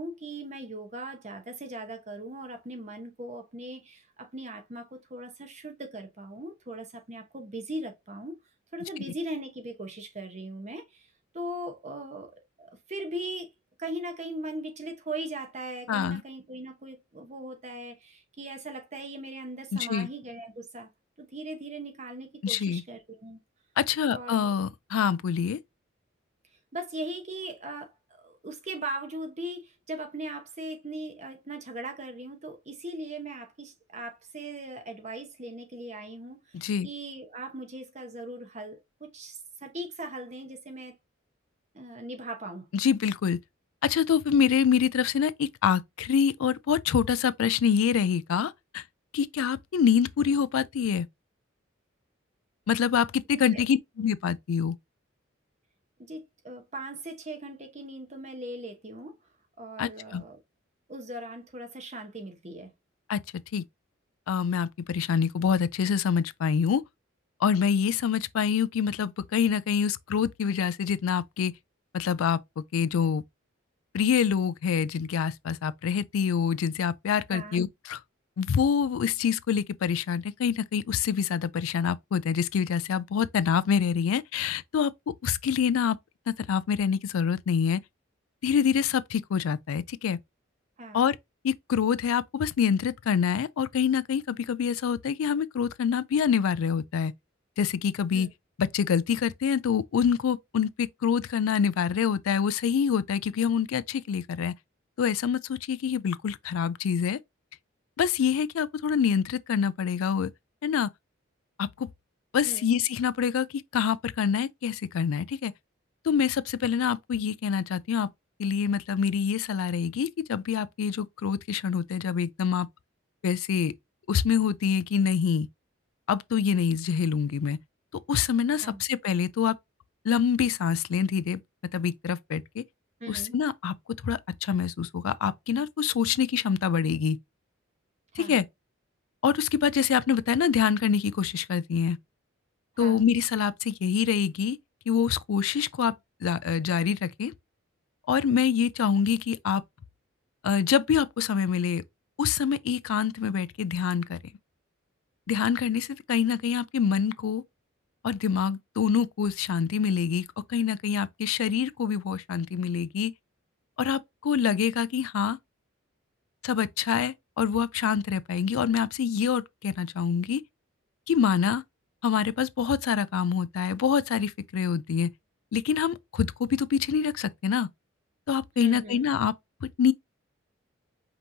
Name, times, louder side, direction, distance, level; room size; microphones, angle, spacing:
voice 1, 0.0-8.4 8.7-11.1 11.3-12.3 12.6-13.5 13.8-20.9 21.2-23.4 24.1-24.5 26.7-40.9 41.7-42.7 53.5-53.6 56.0-59.2 59.6-60.4 60.9-62.7 77.3-77.6 90.8-91.1 98.1-98.3 112.4-112.7 128.6-128.8 133.0-133.4 138.1-138.4 142.7-143.0 178.6-179.1, right 1 dB, 35° right, 1.0 m, -39 dB
voice 2, 15.9-16.2 19.7-20.1 22.4-22.8 23.8-25.6 36.5-36.9 42.7-43.4 43.8-48.8 49.1-51.1 52.7-54.8 59.8-60.2 63.1-63.2 63.5-63.6 64.3-66.8 67.4-71.5 71.9-73.2 73.9-78.0 78.4-84.9 85.2-86.0 86.3-87.8 88.4-90.2 90.9-91.2 91.4-97.1 97.6-98.3 98.6-104.5 105.0-107.2 108.0-110.3 110.6-110.9 111.6-111.9 112.3-115.5 116.1-118.1 118.4-122.7 123.2-123.7 124.1-125.5 126.1-127.6 128.1-129.6 130.0-131.4 131.7-132.6 133.1-133.7 134.0-137.2 138.2-138.4 139.2-142.0 142.8-144.6 144.9-145.9 146.2-147.3 148.1-149.6 150.4-151.8 152.2-154.2 155.3-157.4 158.0-160.2 160.5-163.1 163.8-165.4 166.4-170.4 171.1-171.6 172.0-175.1 175.5-177.7 178.3-179.3 179.6-179.9, left 7 dB, 85° left, 0.4 m, -26 dB
5.2 x 3.0 x 2.6 m
head